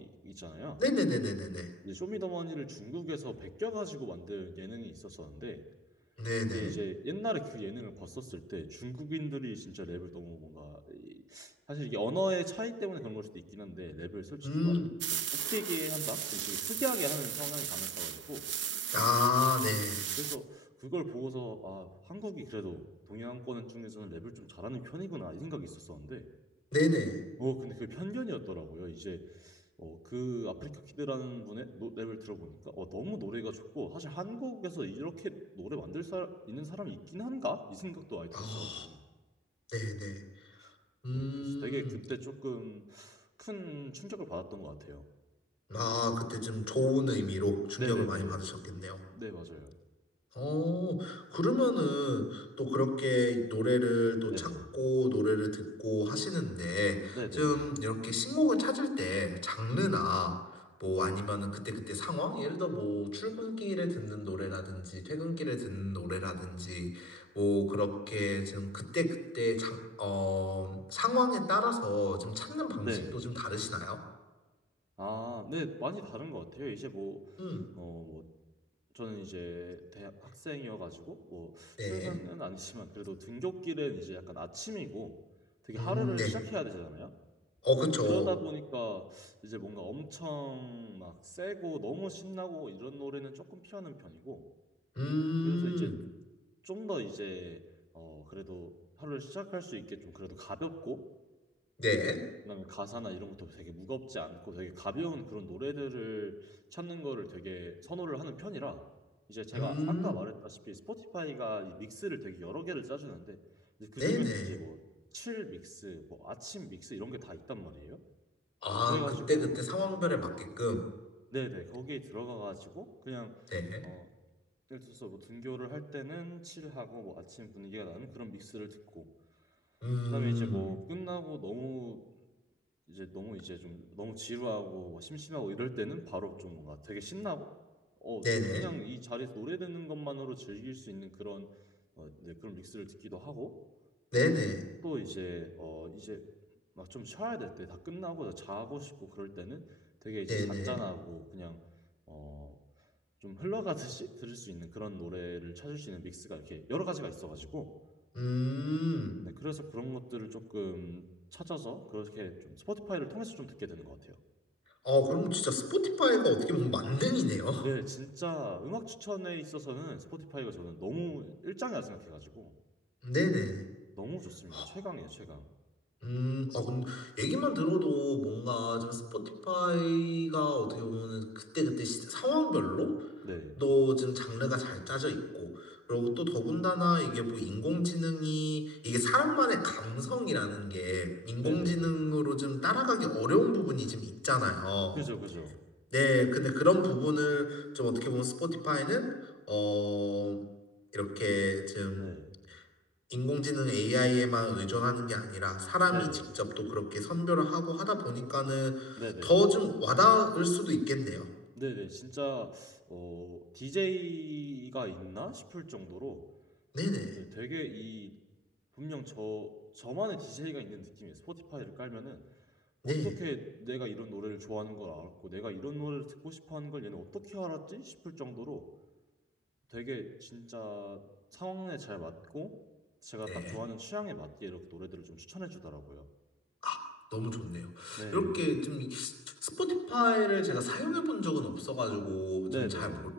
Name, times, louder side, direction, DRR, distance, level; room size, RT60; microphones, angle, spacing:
voice 1, 0.0-0.8 1.8-5.6 6.4-18.5 20.2-22.8 23.1-26.3 27.4-39.0 40.6-40.7 41.1-45.0 47.8-48.4 49.1-49.7 54.3-54.7 57.1-57.6 72.8-73.2 75.0-77.4 77.8-78.2 78.9-85.1 85.6-87.1 88.0-94.4 95.4-95.9 96.6-97.6 97.9-98.7 99.0-101.0 102.4-108.8 109.3-113.4 113.8-114.8 115.1-118.0 118.9-119.6 121.3-123.3 123.8-124.1 124.7-128.7 128.9-129.1 130.1-132.0 132.9-137.5 138.0-138.2 138.5-141.5 142.0-143.5 144.8-146.2 146.8-149.6 150.0-151.6 152.1-152.5 153.2-157.7 159.2-161.0 161.3-164.2 167.6-172.5 174.0-175.4 183.2-183.5 191.4-191.8 194.9-195.6 202.0-202.3 205.9-206.3 209.0-209.4 211.5-216.2 217.1-218.1 218.8-222.2 222.8-228.6 229.7-231.0 231.3-232.5 233.0-236.0 238.0-238.4 242.5-243.1, equal, 20° right, 4 dB, 1.7 m, -40 dB
voice 2, 0.8-1.7 6.2-6.7 14.4-14.9 18.9-20.1 26.7-27.2 38.3-38.9 39.7-40.2 41.0-41.9 45.7-49.0 50.4-72.9 73.2-74.0 77.4-77.6 81.8-82.2 85.8-86.3 87.6-88.3 95.0-96.0 101.8-102.2 109.5-110.2 114.0-114.5 118.6-120.8 123.5-123.9 129.8-130.7 138.2-138.7 144.1-144.6 150.3-150.8 158.1-159.2 164.8-167.7 173.0-173.6 174.5-174.7 176.0-182.9 183.6-195.0 195.9-200.4 200.9-202.1 202.5-202.6 203.1-211.3 216.7-217.2 222.8-223.1 233.3-233.6 236.6-236.8 237.1-239.1 239.4-243.1, left 2 dB, 30° left, 4 dB, 3.7 m, -31 dB
sound 1, 15.0-20.4, right 9 dB, 90° right, 0.8 m, -36 dB
27.0 x 16.5 x 9.9 m, 1.3 s
head